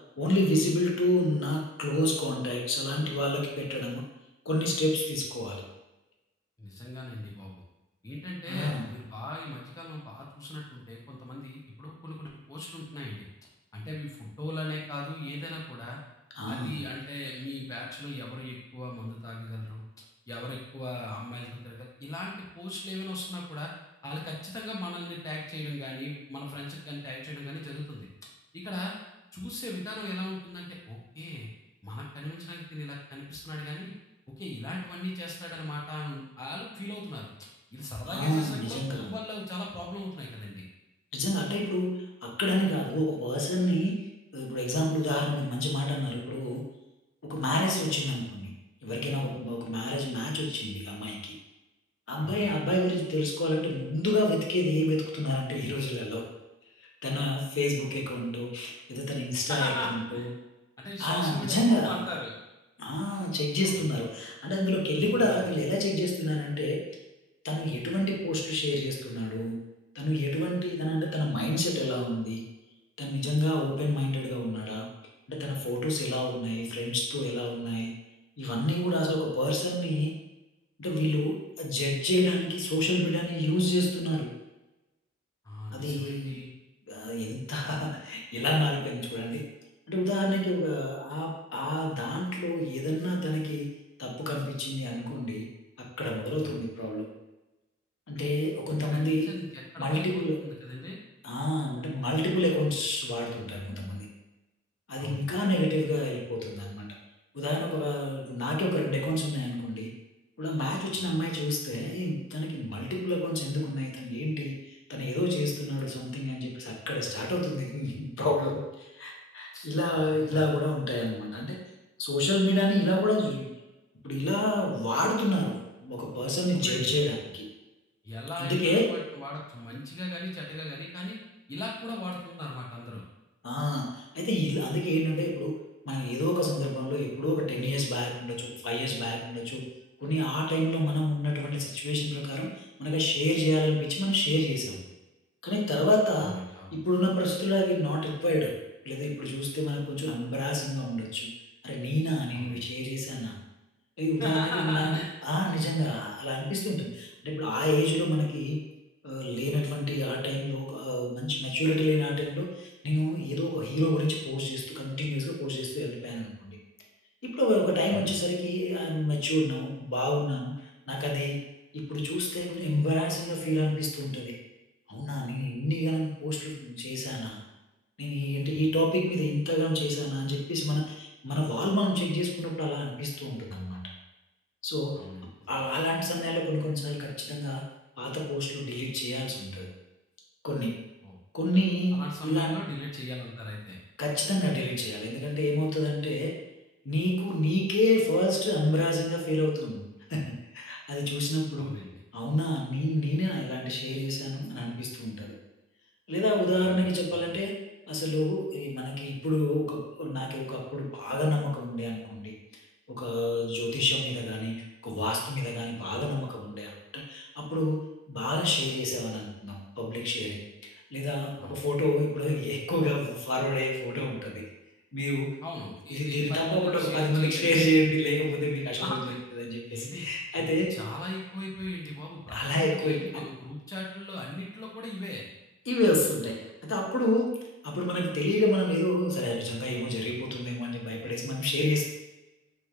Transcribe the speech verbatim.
Only visible to నా close contacts అలాంటి వాళ్ళకి పెట్టడము. కొన్ని స్టెప్స్ తీసుకోవాలి. నిజంగానండి బాబు. ఏంటంటే ఆ! మీరు బాగా ఈ మధ్య కాలంలో బాగా చూసినట్టుంటే కొంతమంది ఇప్పుడు కొన్ని కొన్ని పోస్టులుంటున్నాయండి. అంటే అవి ఫోటోలనే కాదు ఏదైనా కూడా ఆ! అది అంటే మీ బ్యాచ్‌లో ఎవరు ఎక్కువ మందు తాగగలరు, ఎవరు ఎక్కువ అమ్మాయిలతో తిరగలరు, ఇలాంటి పోస్టులేమైనా వస్తున్నా కూడా ఆళ్ళు ఖచ్చితంగా మనల్ని ట్యాగ్ చేయడం గాని, మన ఫ్రెండ్స్‌కి గాని ట్యాగ్ చేయడం గాని జరుగుతుంది. ఇక్కడ చూసే విధానం ఎలా ఉంటుందంటే ఓకే. మనకు కనిపించడానికి తిను ఇలా కనిపిస్తున్నాడు గానీ ఓకే. ఇలాంటివన్నీ చేస్తాడనమాట అని ఆళ్ళు ఫీలవుతున్నారు. ఇది ఆ! సరదాగా చేసినా కూడా నిజంగా. కుటుంబాల్లో చాలా ప్రాబ్లమ్ అవుతున్నాయి కదండీ! నిజంగా. అంటే ఇప్పుడు అక్కడని కాదు. ఒక పర్సన్‌ని ఇప్పుడు ఎగ్జాంపుల్ ఉదాహరణ మీరు మంచి మాట అన్నారు. ఇప్పుడు ఒక మ్యారేజ్ వచ్చిందనుకోండి. ఎవరికైనా ఒక ఒక మ్యారేజ్ మ్యాచ్ వచ్చింది అమ్మాయికి. అబ్బాయి, ఆ అబ్బాయి గురించి తెలుసుకోవాలంటే ముందుగా వెతికేది ఏం వెతుకుతున్నారంటే ఈ రోజులలో తన ఫేస్‌బుక్ అకౌంటో, లేదా తన ఇన్‌స్టా అకౌంటో అంటే ఆ! సోషల్ మీడియా నిజంగా. మొత్తం అంటారు. ఆ! చెక్ జేస్తున్నారు. అంటే అందులోకెళ్ళి కూడా వీళ్ళు ఎలా చెక్ జేస్తున్నారంటే, తను ఎటువంటి పోస్టులు షేర్ జేస్తున్నాడు? తను ఎటువంటి తనంటే తన మైండ్‌సెట్ ఎలా ఉంది? తను నిజంగా ఓపెన్ మైండెడ్‌గా ఉన్నాడా? అంటే తన ఫోటోస్ ఎలా ఉన్నాయి? ఫ్రెండ్స్‌తో ఎలా ఉన్నాయి? ఇవన్నీ గూడా అసలు ఒక పర్సన్‌ని అంటే వీళ్ళు జడ్జ్ చేయడానికి సోషల్ మీడియాని యూజ్ జేస్తున్నారు. ఆ! అది నిజమండి. ఆహ్, ఎంత ఎలా మారిపోయింది చూడండి. అంటే ఉదాహరణకి ఒక ఆహ్, ఆ దాంట్లో ఏదన్నా తనకి తప్పు కనిపించింది అనుకోండి, అక్కడ మొదలవుతుంది ప్రాబ్లమ్. అంటే కొంతమంది ఖచ్చితంగా ఎక్కడో మల్టిపుల్ అయిపోతుంది కదండీ! ఆ! అంటే మల్టిపుల్ అకౌంట్స్ వాడుతుంటారు కొంతమంది. అది అవును. ఇంకా నెగెటివ్‌గా వెళ్ళిపోతుందనమాట. ఉదాహరణకు ఒక నాకే ఒక రెండు అకౌంట్స్ ఉన్నాయనుకోండి. ఇప్పుడు ఆ మ్యాచ్ వచ్చిన అమ్మాయి చూస్తే తనకి మల్టిపుల్ అకౌంట్స్ ఎందుకున్నాయి? తను ఏంటి? తను ఏదో చేస్తున్నాడు సంథింగ్ అని చెప్పేసి అక్కడ స్టార్ట్ అవుతుంది ప్రాబ్లమ్. ఇలా, ఇలా గూడా ఉంటాయన్నమాట. అంటే సోషల్ మీడియాని ఇలా గూడా జు ఇప్పుడు ఇలా వాడుతున్నారు. ఒక పర్సన్‌ని జడ్జ్ అవునండి. చేయడానికి. ఎలా అయితే అందుకే వాటిని వాడొచ్చు. మంచిగా గాని, చెడ్డగా గాని, కానీ ఇలా కూడా వాడుతున్నారన్నమాట అందరూ. ఆ! అయితే ఇలా అందుకే ఏంటంటే ఇప్పుడు మనం ఏదో ఒక సందర్భంలో ఎప్పుడో ఒక పది ఇయర్స్ బ్యాక్ ఉండొచ్చు, ఐదు ఇయర్స్ బ్యాక్ ఉండొచ్చు. కొన్ని ఆ టైంలో మనం ఉన్నటువంటి సిట్యుయేషన్ ప్రకారం మనకు షేర్ చేయాలనిపించి మనం షేర్ చేసాం. కానీ తర్వాత అవునండి. అవును. ఇప్పుడున్న పరిస్థితుల్లో అవి నాట్ రిక్వైర్డ్. లేదా ఇప్పుడు చూస్తే మనకు కొంచెం ఎంబారాసింగ్‌గా ఉండొచ్చు. అరే! నేనా? నేను ఇవి అవునండి. షేర్ చేశానా? ఈ ఉదాహరణకి ఇప్పుడు నా ఆ! నిజంగా అలా అనిపిస్తుంటుంది. అంటే ఇప్పుడు ఆ ఏజ్‌లో మనకి ఆహ్, లేనటువంటి ఆ టైంలో ఆహ్, మంచి మెచ్యూరిటీ లేని ఆ టైంలో నేను ఏదో ఒక హీరో గురించి పోస్ట్ చేస్తూ కంటిన్యూయస్‌గా పోస్ట్ చేస్తూ వెళ్ళిపోయాననుకోండి. ఇప్పుడు ఒక టైమ్ అవును. వచ్చేసరికి ఐయామ్ మెచ్యూర్డ్ నౌ బాగున్నాను. నాకది ఇప్పుడు చూస్తే కొంచెం ఎంబారాసింగ్‌గా ఫీల్ అనిపిస్తూ ఉంటది. అవునా! నేను ఇన్ని గనం పోస్ట్‌లు చేశానా? నేను ఈ అంటే ఈ టాపిక్ మీద ఇంతగనం చేశానా? అని చెప్పేసి మన మన వాల్ మనం చెక్ చేసుకున్నప్పుడు అలా అనిపిస్తూ ఉంటుందన్నమాట. సో, అవునండి. ఆహ్, అలాంటి సమయాల్లో కొన్ని కొన్ని సార్లు ఖచ్చితంగా పాత పోస్ట్‌లు డిలీట్ చేయాల్సుంటది. కొన్ని. ఓహ్! కొన్ని అలాంటి ఇలా సమయాల్లో డిలీట్ చేయాలంటారయితే. ఖచ్చితంగా డిలీట్ చేయాలి. ఎందుకంటే ఏమవుతదంటే, నీకు నీకే ఫస్ట్ ఎంబారాసింగ్‌గా ఫీల్ అవుతుంది. అది చూసినప్పుడు అవునండి. అవునా! నే నేనేనా ఇలాంటి షేర్ చేశాను అని అనిపిస్తూ ఉంటది. లేదా ఉదాహరణకి అవునండి. చెప్పాలంటే, అసలు ఈ మనకి ఇప్పుడు ఒక నాకు ఒకప్పుడు బాగా నమ్మకం ఉండే అనుకోండి. ఒక జ్యోతిష్యం మీద గాని, ఒక వాస్తు మీద గాని బాగా నమ్మకం ఉండే అనుకుంటే, అప్పుడు బాగా షేర్ చేసేవాడిని అనుకుందాం. Public sharing. లేదా ఒక అవును. ఫోటో ఇప్పుడు ఎక్కువగా ఫార్వర్డ్ అయ్యే ఫోటో ఉంటది. మీరు అవును. ఇది ఇది దీన్ని పది తప్ప ఒకటి మందికి ఒక పది షేర్ మందికి షేర్ చేయలేము. చేయండి. లేకపోతే మీకు అహా! అశుభం జరుగుతదని చెప్పేసి. ఏండి అయితే ఇవి చాలా ఎక్కువైపోయాయండి బాబు. అలా ప్రతొక్కటి ఎక్కువైపోయి మన గ్రూప్ చాట్‌ల్లో అన్నిట్లో కూడా ఇవే. ఇవే వస్తుంటాయి. అయితే అప్పుడు, అప్పుడు మనకు తెలియక మనం ఏదో సరే నిజంగా ఏమో జరిగిపోతుందేమో అని భయపడేసి మనం షేర్ చేసి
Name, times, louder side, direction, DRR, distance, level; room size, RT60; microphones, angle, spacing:
voice 1, 0.2-4.0 4.5-5.6 8.5-8.9 16.4-16.8 38.1-39.0 41.1-44.0 44.3-46.6 47.2-48.5 48.8-51.3 52.1-56.2 57.0-60.3 61.0-62.0 62.8-66.8 67.4-69.6 69.9-72.4 73.0-74.9 75.3-77.9 78.4-80.2 80.8-84.3 85.7-86.4 86.9-89.4 89.9-93.7 94.0-95.5 96.0-97.1 98.1-99.3 99.8-100.4 101.2-104.1 104.9-106.9 107.3-109.9 110.4-121.6 122.0-123.5 124.0-127.4 128.4-128.9 133.4-135.5 135.9-139.6 140.0-144.8 145.4-146.3 146.7-148.5 148.8-151.3 151.6-153.3 154.0-158.6 159.0-166.6 167.2-170.5 170.9-171.4 171.7-174.3 174.9-177.4 178.0-183.8 184.6-185.0 185.5-187.6 188.0-189.7 190.4-190.8 191.3-192.5 194.0-196.3 196.8-201.7 202.1-205.3 206.1-207.5 207.9-212.3 212.9-214.6 214.8-217.8 218.1-224.4 224.9-225.3 225.9-229.0 229.3-230.7 232.3-233.2 235.7-237.3 237.6-241.8, left 1 dB, 70° left, 0 dB, 0.6 m, -29 dB
voice 2, 6.6-7.5 8.0-13.3 13.7-16.0 16.4-19.8 20.3-23.7 24.0-28.1 28.5-29.0 29.3-31.5 31.8-33.9 34.3-37.3 37.7-40.7 52.2-52.5 59.5-60.3 60.8-62.3 63.6-63.7 65.2-65.4 85.4-86.5 96.4-96.6 98.9-101.0 105.0-105.3 111.0-111.1 119.5-119.7 120.1-120.5 126.5-127.0 128.0-131.2 131.5-133.0 146.2-146.7 152.3-152.6 154.2-155.1 167.9-168.1 178.5-178.6 184.9-185.3 191.0-191.2 191.9-193.8 201.6-202.0 206.6-206.8 221.4-221.6 225.4-227.7 228.8-229.2 229.7-230.1 230.4-235.3, left 1 dB, 15° left, -2 dB, 0.5 m, -38 dB
3.3 x 3.1 x 2.3 m, 0.99 s
head